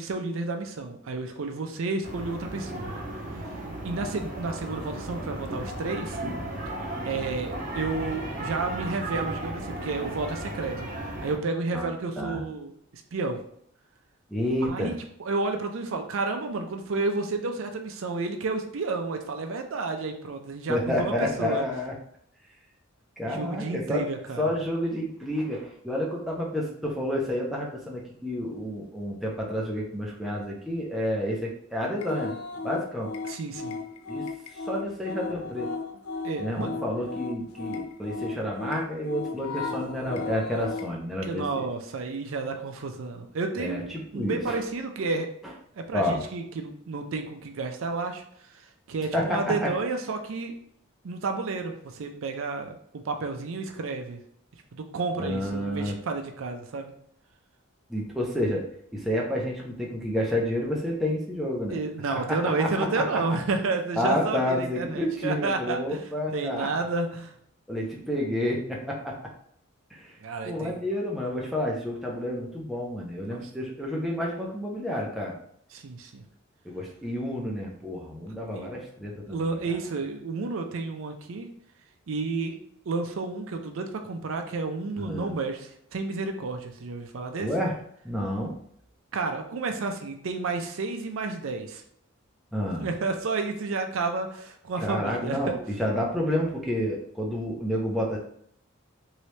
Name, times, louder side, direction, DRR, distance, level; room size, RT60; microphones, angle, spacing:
voice 1, 0.0-2.9 3.8-6.2 7.0-12.7 13.1-13.4 14.6-14.9 15.2-21.6 23.3-24.4 33.2-33.8 36.2-36.7 41.2-45.3 45.8-48.2 48.5-50.5 51.0-54.2 54.7-56.9 61.7-66.0 66.3-67.3 70.2-70.8 73.3-73.5 75.7-76.2 78.5-78.7 79.3-81.5 82.1-82.6 82.9-87.5 89.1-91.8 92.8-95.6, right 3 dB, 70° right, 5 dB, 0.4 m, -31 dB
sound 1, 2.0-11.4, right 1 dB, 40° right, 0.8 m, -35 dB
voice 2, 14.3-14.9 20.7-21.9 23.2-24.0 24.4-32.3 32.6-33.1 34.1-34.2 34.6-35.7 36.4-41.7 43.6-44.6 45.9-46.2 49.1-49.7 55.2-56.0 57.9-58.7 58.9-61.8 62.1-62.9 64.0-66.7 67.7-69.2 69.9-70.2 70.4-75.4 76.6-79.8 85.0-85.3 87.4-87.7 88.0-88.5 92.5-92.8 94.8-98.2, left 1 dB, ahead, -3 dB, 0.6 m, -29 dB
sound 2, 32.0-41.0, left 4 dB, 90° left, 0.4 m, -35 dB
3.1 x 2.8 x 3.2 m, 0.68 s
head